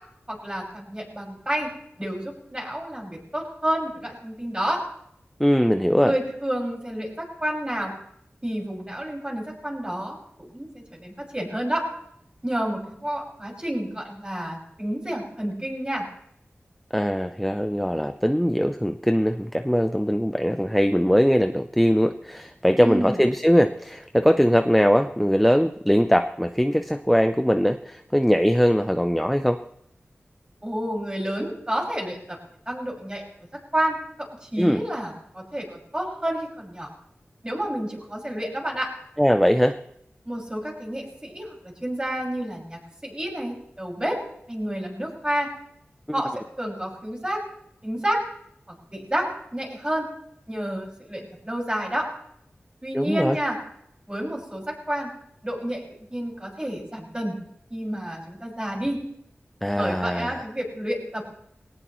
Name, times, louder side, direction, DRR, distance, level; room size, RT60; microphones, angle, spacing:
voice 1, 0.3-1.7 2.0-4.8 6.0-7.9 8.4-11.9 12.4-16.0 22.8-23.2 30.6-32.4 32.7-33.2 33.5-36.9 37.4-38.9 40.2-44.2 44.5-45.5 46.1-47.4 47.8-48.2 48.7-50.1 50.5-52.1 52.8-53.6 54.1-55.1 55.4-57.3 57.7-59.0 59.8-61.2, right 1 dB, 20° right, -2 dB, 5.9 m, -29 dB
voice 2, 5.4-6.1 16.9-29.6 34.6-34.8 39.2-39.8 52.9-53.4 59.6-60.4, equal, ahead, 8 dB, 0.7 m, -21 dB
19.5 x 18.0 x 3.1 m, 0.73 s
wide cardioid pair, 55°, 4 cm